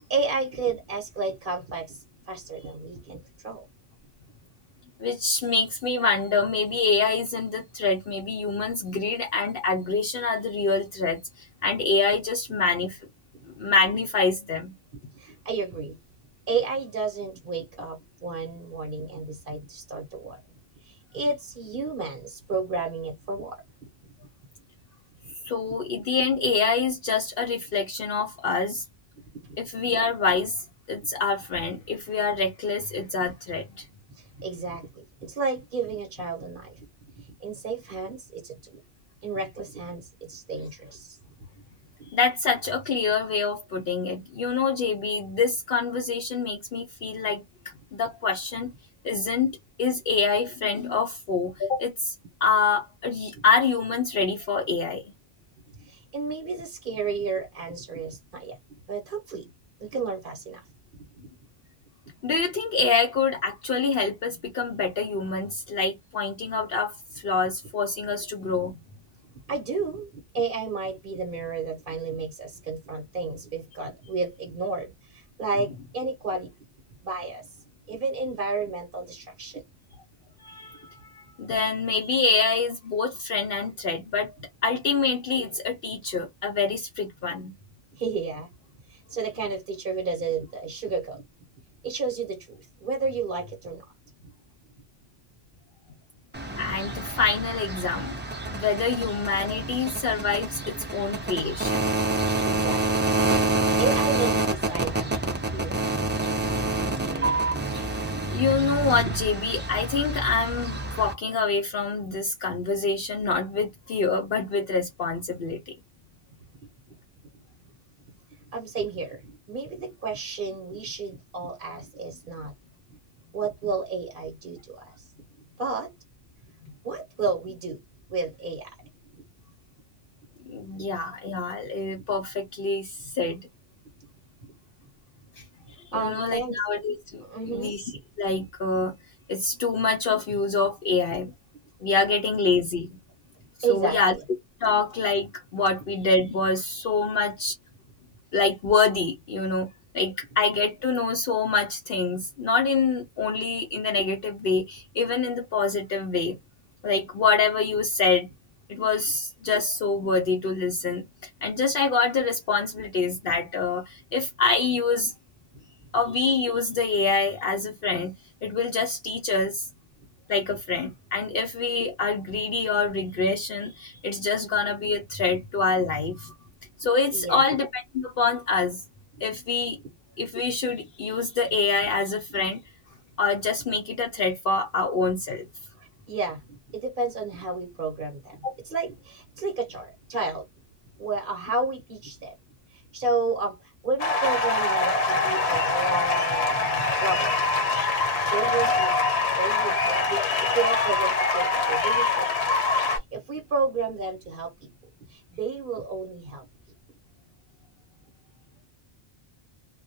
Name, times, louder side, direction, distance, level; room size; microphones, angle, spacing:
voice 1, 0.1-2.0 2.3-3.6 15.1-16.0 16.5-20.4 20.8-23.6 29.4-29.5 34.2-36.8 37.1-38.8 39.2-41.2 42.0-42.1 53.3-53.4 55.8-58.6 58.9-59.4 59.8-60.6 69.5-76.5 77.0-77.5 77.9-79.6 87.9-88.5 88.9-91.2 91.8-93.8 102.4-103.0 103.8-105.2 105.5-105.8 118.5-122.5 123.3-125.0 125.6-125.9 126.8-127.8 128.1-128.7 135.7-136.6 137.2-137.7 143.6-144.2 177.1-177.4 185.8-188.4 188.6-190.5 191.0-192.3 192.7-197.3 198.3-199.1 199.4-202.6 202.8-204.7 205.1-206.4, right 4 dB, 55° right, 0.9 m, -31 dB
voice 2, 5.0-13.0 13.6-14.7 25.4-28.8 29.6-30.5 30.9-33.8 42.1-47.4 47.9-48.7 49.0-49.5 49.8-52.1 52.4-55.0 62.2-66.9 67.2-68.7 80.4-81.0 81.4-84.3 84.6-87.5 96.6-98.1 98.5-101.9 108.3-115.7 130.5-133.4 135.9-137.2 137.5-137.8 138.2-138.9 139.3-141.3 141.8-142.9 143.7-144.1 144.6-147.5 148.3-149.7 149.9-156.4 156.8-158.3 158.7-161.0 161.4-165.1 165.9-168.1 168.4-169.7 170.3-176.3 176.8-178.8 179.2-179.8 180.2-182.6 183.2-185.4 188.4-188.5, left 4 dB, 65° left, 0.7 m, -25 dB
sound 1, 96.3-111.1, right 2 dB, 15° right, 0.4 m, -27 dB
sound 2, 194.0-203.0, left 3 dB, 85° left, 1.1 m, -24 dB
2.2 x 2.1 x 2.6 m
omnidirectional pair, 1.1 m